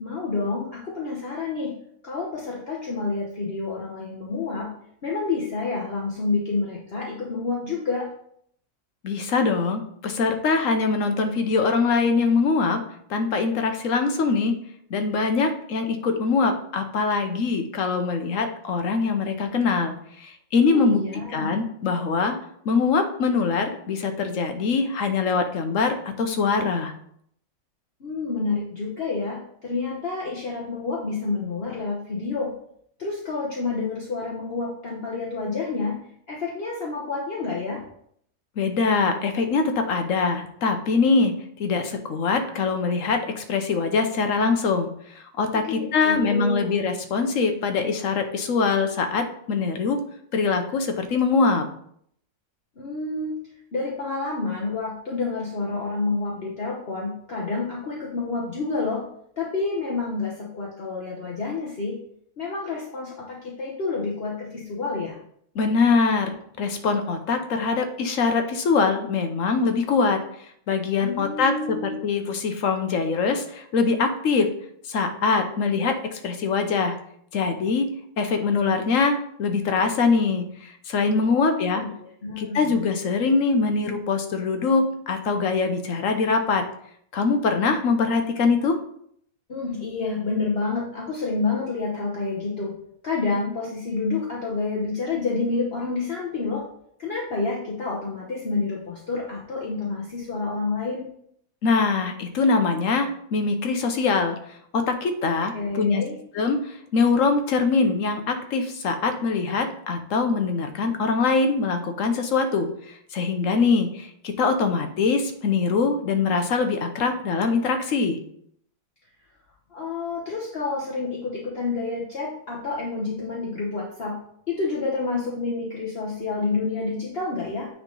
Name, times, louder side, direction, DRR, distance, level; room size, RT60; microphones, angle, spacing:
voice 1, 0.0-1.7 2.0-4.7 5.0-8.1 20.7-21.5 28.0-32.5 33.0-36.0 36.3-37.8 45.5-46.8 52.8-53.3 53.7-59.0 59.4-62.0 62.4-65.2 71.0-71.9 81.3-82.7 89.5-92.7 93.0-96.6 97.0-101.1 105.2-106.2 119.7-124.2 124.5-127.7, left 3 dB, 45° left, -3 dB, 1.2 m, -29 dB
voice 2, 9.0-12.8 13.1-14.5 14.9-21.0 21.3-22.4 22.6-26.9 38.6-50.0 50.3-51.7 65.5-70.2 70.7-74.5 74.8-77.0 77.3-77.9 78.2-81.8 82.4-86.7 87.1-88.8 101.6-106.0 106.3-112.7 113.1-118.2, left 4 dB, 70° left, 6 dB, 1.2 m, -23 dB
9.3 x 3.8 x 3.8 m, 0.67 s
omnidirectional pair, 1.5 m